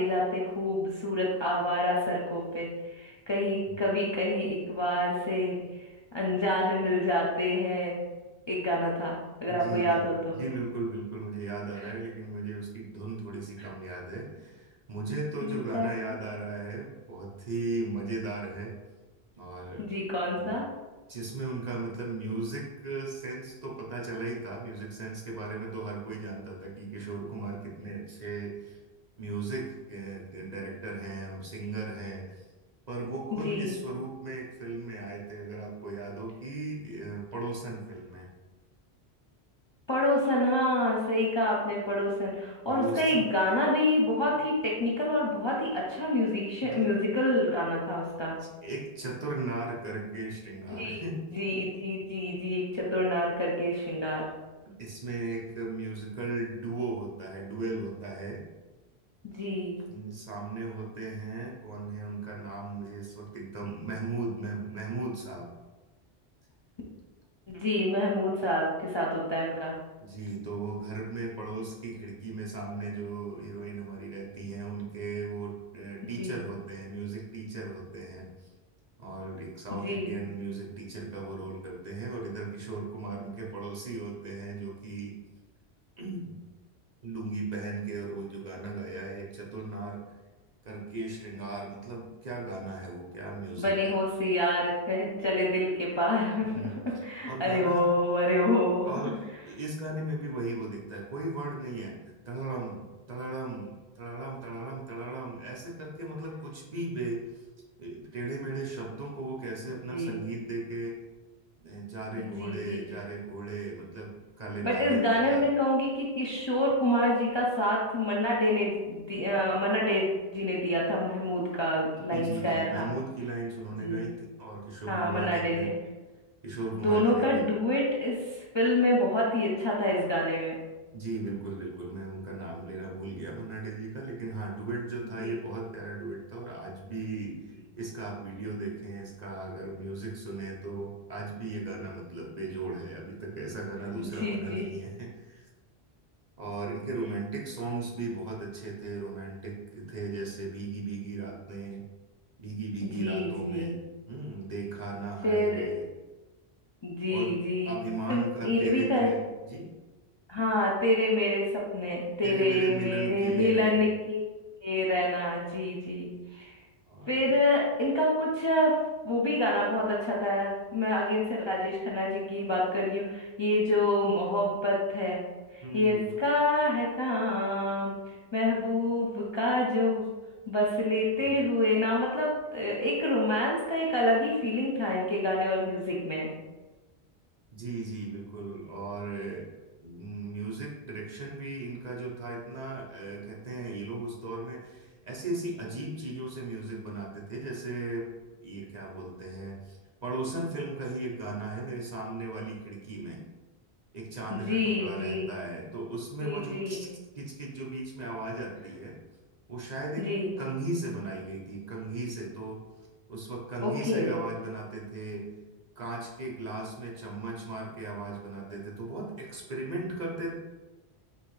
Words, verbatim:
जाते खूबसूरत आवारा सड़कों पे, कहीं कभी कहीं एक बार से अनजान मिल जाते हैं। एक गाना था, अगर आपको जी जी याद हो तो। जी, बिल्कुल बिल्कुल मुझे याद आ रहा है, लेकिन मुझे उसकी धुन थोड़ी सी कम याद है। मुझे तो जो अच्छा। गाना याद आ रहा है बहुत ही मजेदार है, और जी, कौन सा? जिसमें उनका मतलब म्यूजिक सेंस तो पता चला ही था। म्यूजिक सेंस के बारे में तो हर कोई जानता था कि किशोर कुमार कितने अच्छे म्यूजिक डायरेक्टर हैं और सिंगर हैं। पर वो खुद जी। इस स्वरूप में एक फिल्म में आए थे, अगर आपको याद हो कि अ, पड़ोसन फिल्म में। पड़ोसन, हाँ सही कहा आपने, पड़ोसन। और उसका पड़ोसन, एक गाना भी बहुत ही टेक्निकल और बहुत ही अच्छा म्यूजिशियन म्यूजिकल गाना था उसका। एक चतुर नार करके जी श्रृंगार। जी जी जी जी, एक चतुर नार करके श्रृंगार। इसमें एक म्यूजिकल डुओ होता है, डुएल होता है। जी सामने होते हैं, कौन है उनका नाम मुझे इस वक्त एकदम, महमूद मह, महमूद साहब। जी, महमूद साहब के साथ होता है उनका। जी, तो वो घर में पड़ोस की खिड़की में सामने जो हीरोइन हमारी रहती हैं, उनके वो जी टीचर होते हैं, म्यूजिक टीचर होते हैं। और एक साउथ जी इंडियन म्यूजिक टीचर का वो रोल करते हैं, और इधर किशोर कुमार उनके पड़ोसी होते हैं, जो कि लुंगी पहन के, और वो जो गाना गाया है एक चतुर नार करके श्रृंगार, मतलब क्या गाना है वो, क्या म्यूजिक बने है। होशियार कह चले दिल के हम्म, पार। और अरे गाना, हो, अरे हो। और इस गाने में भी वही वो दिखता है, कोई वर्ड नहीं है, तड़ड़म तड़ड़म तड़ड़म तड़ड़म तड़ड़म ऐसे करके, मतलब कुछ भी बे टेढ़े मेढ़े शब्दों को वो कैसे अपना जी संगीत देके, जा रे जी जी घोड़े जा रे घोड़े, मतलब काले बट इस काले गाने में मैदान। मैं कहूंगी कि किशोर कुमार जी का साथ मन्ना डे ने दि- अ, मन्ना डे जी ने दिया था, महमूद का जी लाइंस जी, गाया था। महमूद की लाइंस उन्होंने जी गाई थी और किशोर हाँ, कुमार मन्ना ने डे भी, ने। किशोर कुमार जी दोनों ने का भी। डुएट इस फिल्म में बहुत ही अच्छा था इस गाने में। जी बिल्कुल बिल्कुल, मैं उनका नाम लेना भूल गया मन्ना डे जी का, लेकिन हाँ डुएट जो था ये जी बहुत प्यारा डुएट था। और आज भी इसका आप वीडियो देखें, इसका अगर म्यूजिक सुने, तो आज भी ये गाना मतलब बेजोड़ है, अभी तक ऐसा गाना दूसरा जी बना जी नहीं है। और इनके रोमांटिक सॉन्ग्स भी बहुत अच्छे थे, रोमांटिक थे, जैसे भीगी भीगी रातें, भीगी भीगी जी रातों जी। में, हम्म देखा ना हाय फिर रे, जी और जी। फिर अभिमान का ये भी तेरे था। मेरे। जी, हाँ, तेरे मेरे सपने, तेरे तेरे मेरे मिलन मेरे की ये मिलन रहना। की ये रहना। जी जी। और फिर इनका कुछ वो भी गाना बहुत अच्छा था। मैं आगे से राजेश खन्ना जी की बात कर रही हूँ। ये जो मोहब्बत है, ये हम्म, इसका है काम, महबूब का जो बस लेते हुए ना, मतलब एक रोमांस का एक अलग ही फीलिंग था इनके गाने और म्यूजिक में। जी जी बिल्कुल। और म्यूजिक डायरेक्शन भी इनका जो था इतना, अ, कहते हैं ये लोग उस दौर में ऐसी ऐसी अजीब चीजों से म्यूजिक बनाते थे, जैसे ये क्या बोलते हैं, पड़ोसन फिल्म का ही एक गाना है, मेरे सामने वाली खिड़की में एक चांद का जी टुकड़ा जी रहता है, तो उसमें जी वो जो जी किच किच जो बीच में आवाज आती है, वो शायद एक जी। कंघी से बनाई गई थी, कंघी से। तो उस वक्त कंघी ओके। से आवाज बनाते थे, कांच के ग्लास में चम्मच मार के आवाज बनाते थे, तो बहुत एक्सपेरिमेंट करते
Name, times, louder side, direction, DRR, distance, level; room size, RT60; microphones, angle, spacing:
voice 1, 0.0-8.0 8.5-10.4 15.4-15.9 19.8-20.6 33.3-33.7 39.9-48.4 50.7-54.3 59.3-59.8 67.5-69.7 76.2-76.4 79.7-80.1 93.6-96.5 96.9-99.2 109.9-110.1 112.2-112.8 114.6-122.9 123.8-124.0 124.9-125.7 126.7-130.5 135.2-135.3 144.0-144.6 152.8-153.7 155.2-155.6 156.8-157.7 158.1-159.1 160.3-164.3 164.6-166.5 167.1-168.8 169.0-175.2 175.5-180.1 180.5-186.3 204.3-205.3 206.2-206.8 210.0-210.3 213.6-214.2, left 1 dB, 35° left, -5 dB, 0.5 m, -28 dB
voice 2, 9.5-18.7 19.3-19.9 20.3-20.5 21.1-28.8 29.2-32.4 32.9-38.3 42.7-43.3 46.6-46.9 48.4-51.2 54.6-58.4 59.9-65.5 70.0-78.3 79.0-85.1 86.0-86.4 87.0-90.0 90.6-93.9 96.4-96.8 97.2-97.9 98.9-102.0 102.2-107.3 107.8-111.0 111.6-115.4 122.1-125.7 126.4-127.4 130.9-137.4 137.8-145.5 146.4-151.8 152.4-153.8 154.1-155.8 157.1-157.3 157.7-159.7 162.2-163.8 166.9-167.4 175.6-176.1 181.2-181.4 187.5-189.5 189.8-198.1 198.4-203.2 203.9-209.0 209.5-210.1 210.4-212.6 213.1-215.3 215.8-220.4, right 3 dB, 45° right, -3 dB, 0.9 m, -37 dB
5.4 x 2.8 x 3.1 m, 1.2 s
omnidirectional pair, 1.1 m